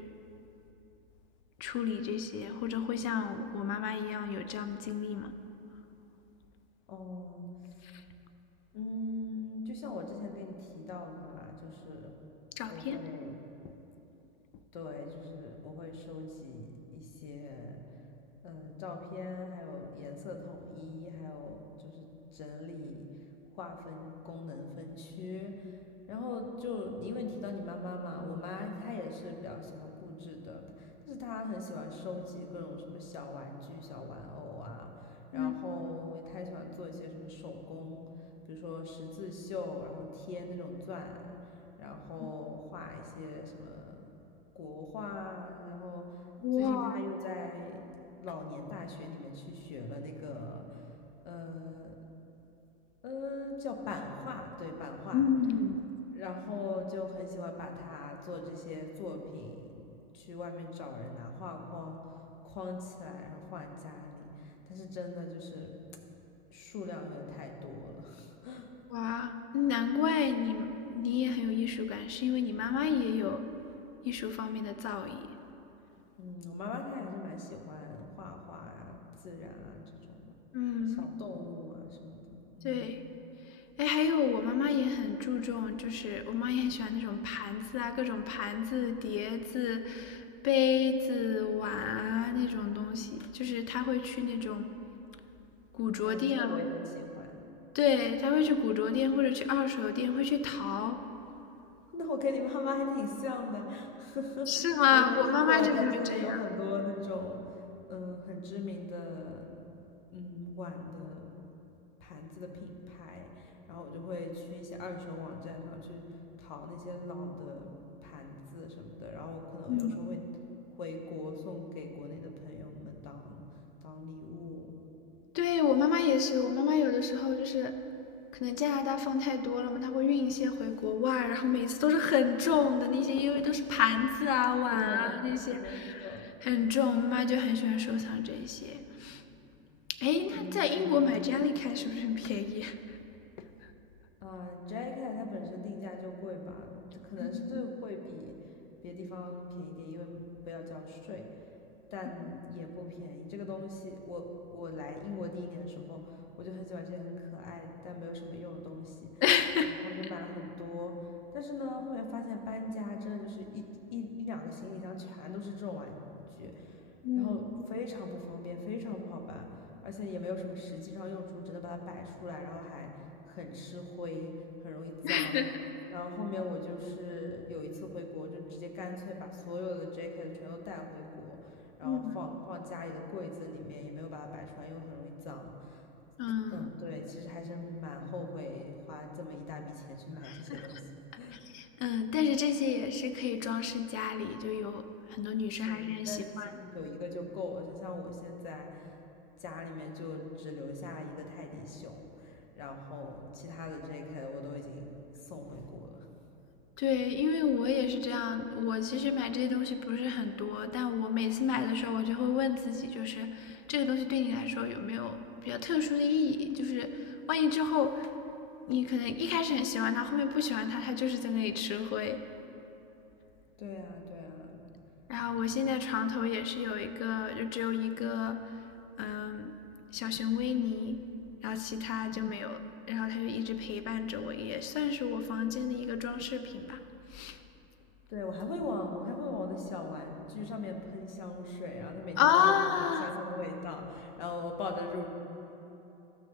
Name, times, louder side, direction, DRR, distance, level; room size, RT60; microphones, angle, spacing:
voice 1, 1.6-5.3 7.9-8.0 12.6-13.0 35.3-35.5 42.2-42.3 46.4-47.0 55.1-55.9 68.9-73.4 74.0-75.3 80.5-81.1 82.6-83.0 83.5-94.7 95.7-96.6 97.7-101.0 104.5-106.4 119.7-119.9 125.3-127.8 128.3-139.2 140.0-143.0 143.4-143.7 147.2-147.7 152.2-152.3 159.2-159.7 167.0-167.4 175.0-175.5 181.8-182.2 186.2-186.7 190.2-190.6 191.3-196.5 206.8-218.1 218.7-222.2 225.1-228.5 229.0-229.5 229.9-231.0 231.4-232.6 232.9-236.8 237.1-237.4 242.2-243.2, left 8 dB, 35° left, 10 dB, 0.5 m, -30 dB
voice 2, 6.9-7.5 8.7-12.1 12.7-13.3 14.7-17.8 18.4-23.1 23.5-25.8 26.1-41.4 41.8-44.0 44.5-46.2 46.6-50.9 51.2-52.0 53.0-55.3 56.1-59.8 60.1-65.8 66.5-68.7 76.2-80.3 81.0-83.0 96.0-97.4 101.9-107.6 107.9-109.5 110.1-111.3 112.0-116.0 116.4-117.7 118.0-120.2 120.7-123.4 123.8-124.8 134.7-135.2 135.5-136.3 140.4-141.1 144.2-148.4 148.8-151.3 151.9-159.2 159.6-166.9 167.2-175.5 175.9-185.9 186.5-190.8 191.2-191.4 195.5-198.9 199.4-204.9 205.2-206.1 223.6-224.7 232.1-232.7 238.1-245.1, left 3 dB, 50° left, 4 dB, 1.0 m, -41 dB
13.0 x 6.0 x 2.9 m, 2.9 s
figure-of-eight pair, 95°, 29 cm